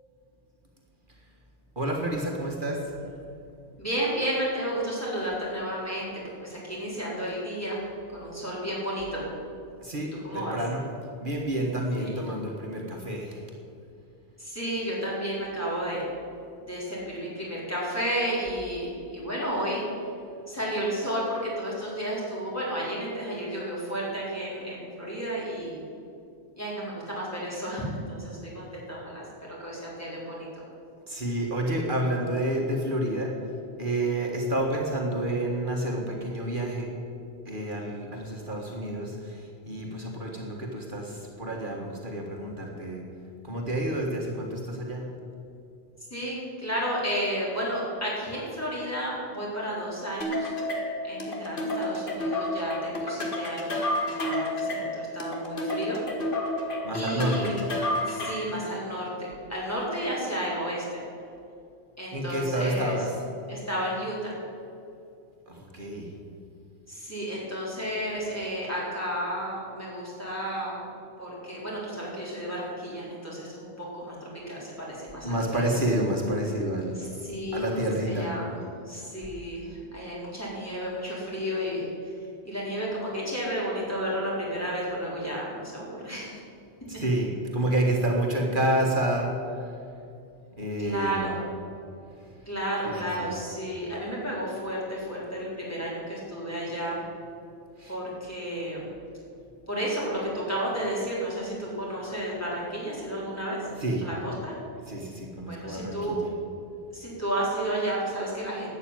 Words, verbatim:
Hola Florisa, ¿cómo estás? Bien, bien, Mateo, gusto saludarte nuevamente. Pues aquí iniciando el día con un sol bien bonito. ¿Tú Sí, cómo vas? temprano. Bien, bien, también Sí, tomando el primer café. sí, yo también acabo de, de servir mi primer café y, y bueno, hoy salió el sol porque todos estos días estuvo, bueno, ayer, antes de ayer llovió fuerte aquí en, en Florida y, y ay, no me gusta más ver el sol, entonces estoy contenta, ojalá, espero que hoy sea un día bien bonito. Sí, oye, hablando de, de Florida, eh, he estado pensando en hacer un pequeño viaje eh, al- a los Estados Unidos y pues aprovechando que tú estás por allá, me gustaría preguntarte, ¿cómo te ha ido? ¿Desde hace cuánto estás allá? Sí, claro. Eh, bueno, aquí en Florida voy para dos años. En general, en Estados Unidos ya tengo siete años. Normalmente es otro estado muy frío. Más al norte. Y sí, más al norte, al norte y hacia el oeste. ¿En qué estado Entonces, estabas? estaba en Utah. Ok. Sí, entonces eh, acá me gusta porque, bueno, tú sabes que yo soy de Barranquilla, entonces es un poco más tropical, se parece más al Más frío. parecido, más parecido al- a Sí, la entonces tierrita. allá sí, allá hay mucha nieve, mucho frío y, y la nieve como que chévere, bonito verlo la primera vez, pero luego ya uno se aburre. Sí, como que hay que estar mucho en casa. eh, Claro, claro, sí, sí, claro, sí. sí. A mí me pegó fuerte, fuerte el primer año que estuve allá, porque por eso, por lo que tú acabas de decir, no sé si tú conoces Barranquilla, ¿has ido alguna vez a la Sí, costa? sí, sí, sí, Bueno, conozco si tú, Barranquilla. si tú has ido allá, sabes que la gente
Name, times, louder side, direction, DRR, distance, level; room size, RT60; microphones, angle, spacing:
voice 1, 1.8-2.8 9.8-10.9 11.2-13.4 31.1-33.3 33.8-36.9 37.5-39.4 39.7-43.0 43.5-45.0 56.8-57.6 62.1-63.2 65.5-66.1 75.2-77.0 77.5-78.3 86.9-89.3 90.6-91.3 92.9-93.3 97.8-98.0 103.8-104.0 104.9-106.2, right 1 dB, 50° right, -1 dB, 1.9 m, -29 dB
voice 2, 3.8-6.1 6.4-7.8 8.1-9.2 10.2-10.6 12.0-12.3 14.4-16.0 16.7-19.8 20.5-25.8 26.6-30.6 46.1-50.5 51.0-53.8 54.2-56.2 56.9-57.7 58.1-61.0 62.0-63.1 63.5-64.4 66.9-70.8 71.2-75.6 76.9-77.6 78.0-78.6 78.9-82.1 82.4-86.4 90.8-91.4 92.5-97.0 97.9-98.9 99.7-103.6 104.0-104.6 105.4-106.2 106.9-108.7, equal, 15° left, -6 dB, 4.5 m, -32 dB
sound 1, 50.2-58.6, left 1 dB, 50° left, 2.0 m, -30 dB
12.5 x 8.7 x 9.1 m, 2.5 s
omnidirectional pair, 1.1 m